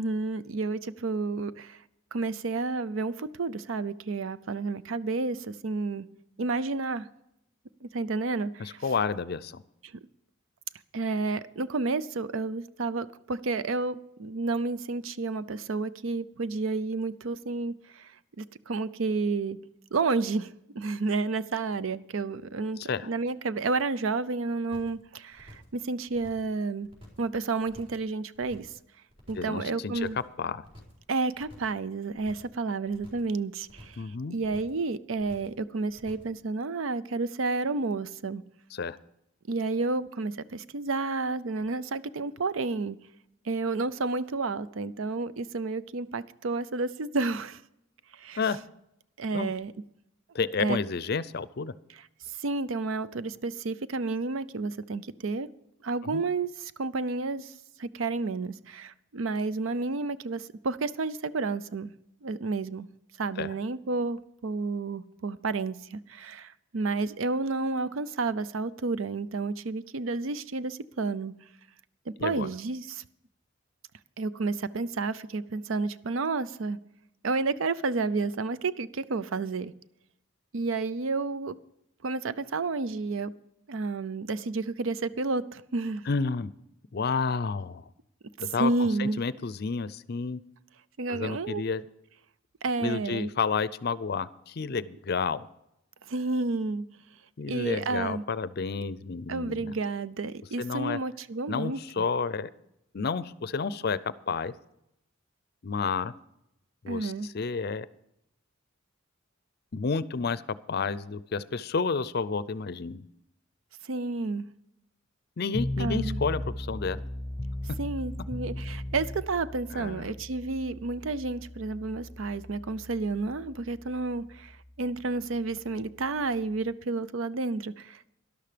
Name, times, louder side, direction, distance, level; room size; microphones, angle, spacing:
voice 1, 0.0-1.8 2.1-6.1 6.4-7.1 7.8-8.8 10.9-19.6 19.9-26.9 27.2-28.7 29.3-30.2 31.1-34.0 34.3-38.4 39.5-43.0 43.4-47.6 48.1-48.4 49.2-49.7 50.6-50.8 52.3-55.5 55.8-57.5 57.8-61.9 62.2-62.9 63.2-71.3 72.1-73.0 74.2-76.8 77.2-79.7 80.5-81.6 82.0-83.3 83.7-86.0 88.6-89.2 91.0-91.6 92.6-93.3 96.1-96.8 97.5-98.2 99.3-102.1 106.9-107.3 113.8-114.5 115.8-116.2 117.8-128.1, right 3 dB, 75° right, 0.6 m, -31 dB
voice 2, 8.6-9.6 22.8-23.1 29.3-30.1 30.4-30.7 34.0-34.4 38.7-39.0 48.4-48.6 49.3-49.5 50.3-51.7 56.0-56.2 63.4-63.5 72.2-72.5 86.1-86.5 86.9-87.9 88.4-90.4 91.1-91.8 92.8-95.5 97.4-99.7 100.6-101.0 101.5-102.5 102.9-104.5 105.6-106.1 106.8-107.9 109.7-110.4 110.7-113.0 115.4-117.0 119.7-120.1, left 5 dB, 50° left, 0.5 m, -30 dB
sound 1, 24.7-25.0 25.3-25.8 26.1-26.5 26.8-27.3 27.6-28.0 28.3-28.8 29.1-29.6 29.9-30.3 30.6-31.0 31.3-31.8 32.1-32.6 32.9-33.3 33.6-34.1 34.4-34.8 35.1-35.6 35.9-36.4, left 1 dB, 30° right, 4.5 m, -51 dB
sound 2, 115.5-126.7, left 1 dB, 15° left, 0.9 m, -37 dB
12.5 x 11.5 x 5.1 m
head